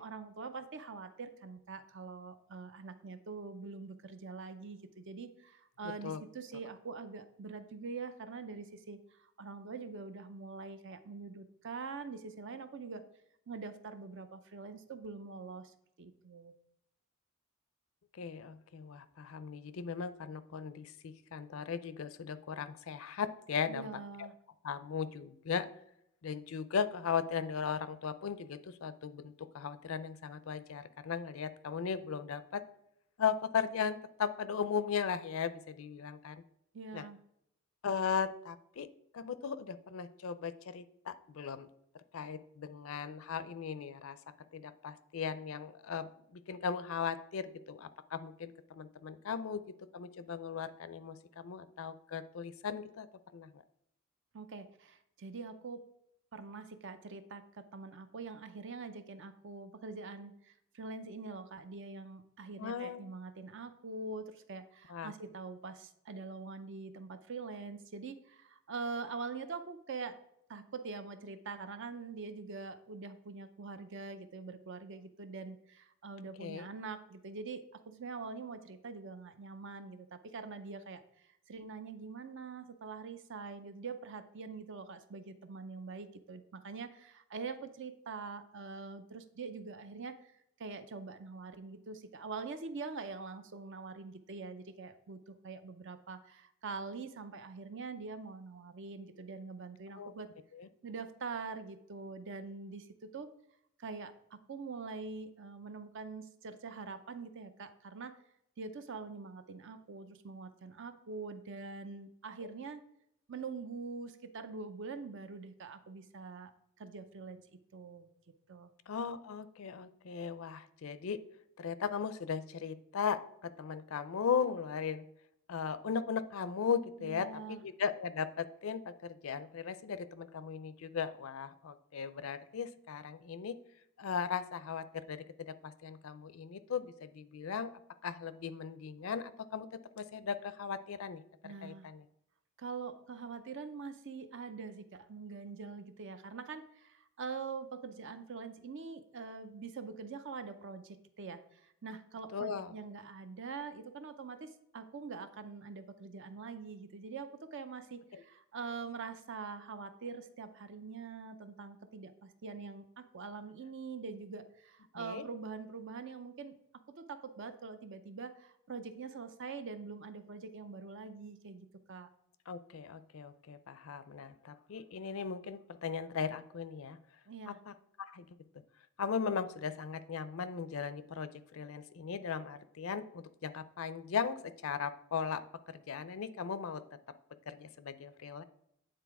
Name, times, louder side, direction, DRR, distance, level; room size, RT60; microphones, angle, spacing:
voice 1, 0.0-13.0 13.5-16.5 23.7-24.3 36.7-37.2 54.3-55.8 56.3-70.2 70.5-90.3 90.6-100.3 100.8-103.3 103.8-108.2 108.6-112.8 113.3-116.5 116.8-117.4 117.7-118.1 118.5-118.7 127.0-127.6 141.4-141.9 142.6-166.5 167.0-172.1 177.3-177.6, right 4 dB, 55° right, 10 dB, 0.6 m, -44 dB
voice 2, 18.1-23.9 24.2-24.3 24.6-25.7 26.2-32.6 33.2-36.4 36.9-37.0 37.8-38.9 39.1-41.7 42.1-44.2 44.5-49.6 49.9-53.1 53.3-53.6 62.6-63.1 64.9-65.1 76.4-76.7 100.0-100.1 100.5-100.7 118.9-121.2 121.6-125.1 125.5-133.6 134.0-137.7 138.0-139.7 140.0-142.0 152.3-152.7 158.1-158.2 164.9-165.2 172.5-177.0 177.4-177.7 178.1-178.2 179.0-186.8 187.5-188.4, left 6 dB, 65° left, 14 dB, 0.4 m, -37 dB
9.3 x 3.8 x 4.7 m, 0.75 s
head